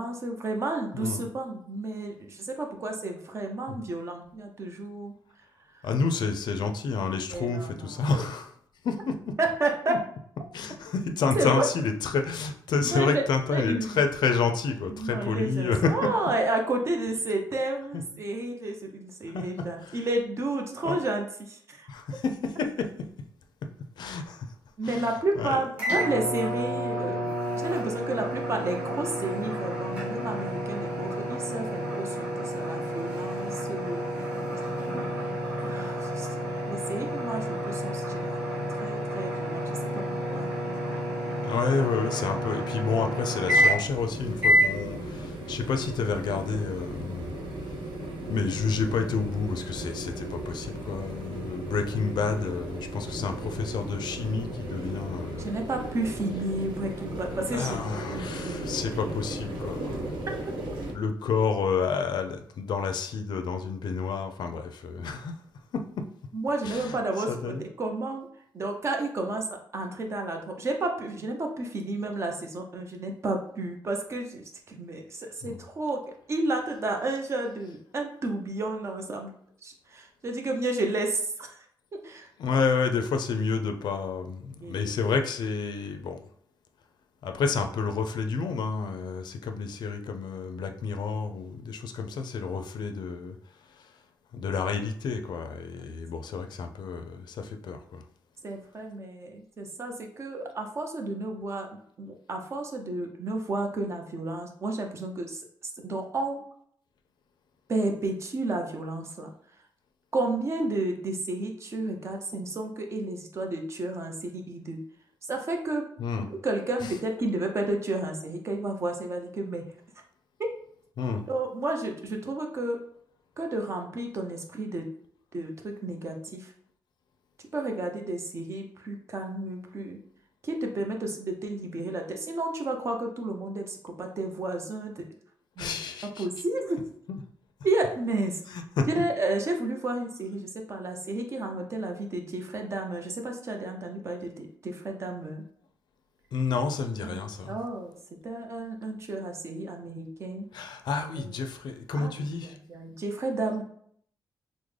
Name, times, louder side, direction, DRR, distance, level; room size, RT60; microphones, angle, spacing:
voice 1, 0.0-5.1 7.3-8.2 9.4-9.9 11.3-11.7 12.8-13.2 13.5-14.0 14.9-21.9 24.8-27.3 27.6-34.0 35.6-40.0 40.4-40.5 54.6-54.9 55.4-57.8 58.1-58.8 66.3-68.3 68.5-76.0 76.3-79.3 79.6-81.6 81.9-82.3 84.6-84.9 95.8-95.9 98.4-105.4 105.8-106.4 107.7-109.3 110.1-114.8 115.3-115.9 116.3-119.7 121.3-122.8 123.4-124.9 125.3-126.5 127.5-130.0 130.4-135.0 135.6-135.8 136.2-136.8 137.6-138.4 138.9-145.4 147.0-147.9 148.2-150.5 151.2-151.3 152.0-153.6, right 2 dB, 35° right, 3 dB, 0.5 m, -31 dB
voice 2, 0.9-1.3 3.7-3.8 5.8-8.5 8.8-9.3 9.9-10.0 10.5-16.1 17.9-18.0 19.3-20.0 20.8-21.0 21.9-22.9 24.0-24.5 24.8-25.6 41.4-47.3 48.2-55.5 57.5-60.3 60.9-65.3 65.7-66.0 66.6-67.0 67.3-67.7 75.4-75.6 82.4-86.2 87.2-93.4 94.3-98.0 116.0-116.3 116.8-116.9 121.0-121.3 135.6-136.3 137.1-137.2 138.5-138.9 146.3-147.6 150.5-152.5, left 5 dB, 65° left, 6 dB, 0.4 m, -29 dB
sound 1, 25.8-44.0 44.4-44.7, equal, 20° right, 1.1 m, -29 dB
sound 2, 43.5-60.9, right 1 dB, 80° right, 1.0 m, -36 dB
3.6 x 2.0 x 3.2 m, 0.64 s
wide cardioid pair, 150°, 8 cm